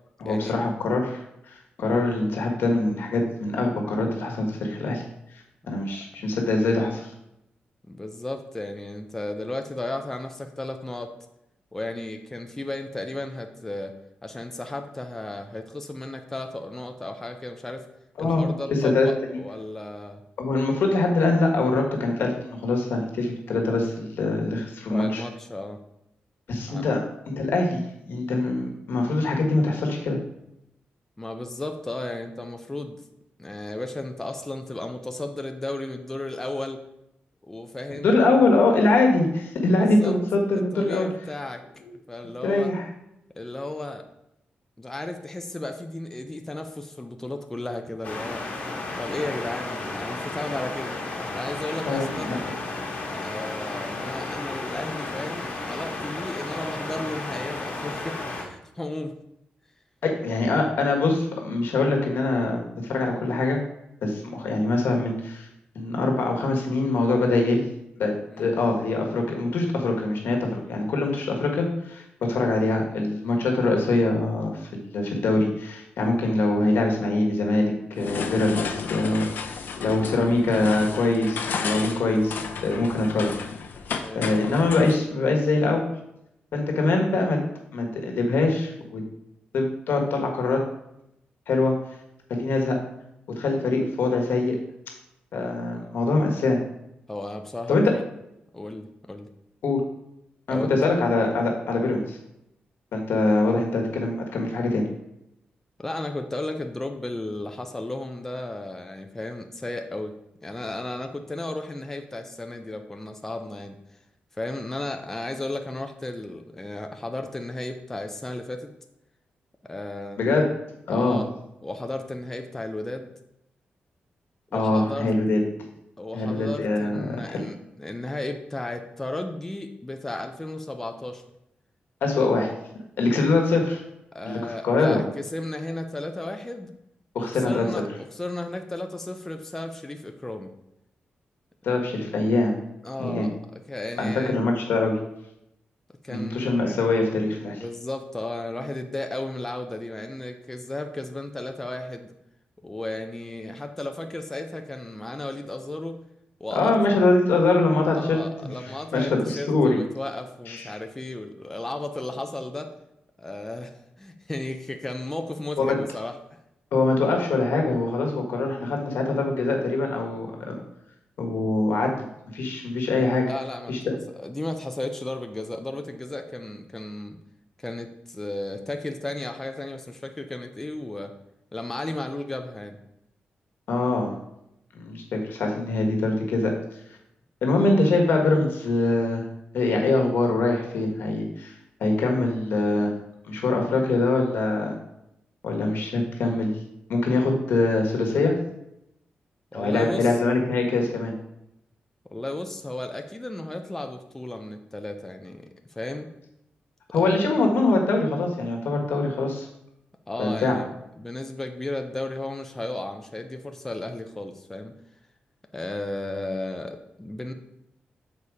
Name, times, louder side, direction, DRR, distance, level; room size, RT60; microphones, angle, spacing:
voice 1, 0.2-5.0 5.7-7.1 18.2-19.4 20.4-25.2 26.5-27.0 27.4-27.8 28.1-30.2 38.0-41.1 42.4-42.8 51.8-52.4 60.0-63.6 64.0-65.5 65.7-67.6 68.0-83.3 84.1-85.9 86.5-87.4 87.7-89.0 89.5-90.6 91.5-91.7 92.3-92.8 93.4-94.6 95.3-96.6 97.7-97.9 99.6-99.8 100.5-102.2 102.9-104.8 120.2-120.4 120.9-121.2 124.5-125.4 126.1-127.4 132.0-132.5 133.0-133.8 134.2-134.4 134.6-135.0 137.1-137.7 141.6-142.5 143.0-143.3 144.0-145.0 146.1-147.6 156.5-159.8 160.5-160.7 165.6-165.8 166.7-170.6 171.2-171.9 172.3-173.3 173.7-173.8 183.7-184.1 184.7-186.5 187.4-189.2 189.5-191.5 191.8-192.9 193.3-194.7 195.4-196.5 196.9-198.3 199.5-201.1 206.9-209.5 210.2-210.6, left 2 dB, 85° left, 1 dB, 1.4 m, -23 dB
voice 2, 7.9-11.1 11.7-13.9 14.2-17.9 18.2-20.2 24.9-25.8 26.7-26.8 31.2-33.0 33.4-36.8 37.5-38.1 39.6-40.2 40.5-41.6 42.1-42.7 43.4-44.0 44.8-48.4 49.0-51.0 51.3-52.3 53.2-59.1 68.3-68.5 84.0-84.4 97.1-98.0 98.5-99.3 100.5-101.0 105.8-110.2 110.4-113.8 114.4-118.7 119.6-120.3 120.9-121.3 121.6-123.1 124.5-125.1 126.0-131.2 132.2-132.3 134.1-136.7 137.2-140.5 142.8-144.4 146.0-146.8 147.6-152.1 152.6-156.0 156.4-156.8 157.9-162.7 163.2-166.1 173.2-173.8 174.1-177.2 177.6-181.1 181.5-182.8 199.5-200.1 202.1-205.4 205.8-206.1 206.9-207.2 210.1-214.8 215.5-217.3, left 2 dB, 10° left, 5 dB, 0.4 m, -34 dB
sound 1, 48.0-58.4, left 2 dB, 45° left, 1.5 m, -33 dB
sound 2, 78.0-85.0, left 6 dB, 70° left, 0.5 m, -32 dB
6.7 x 4.2 x 4.8 m, 0.82 s
wide cardioid pair, 170°, 3 cm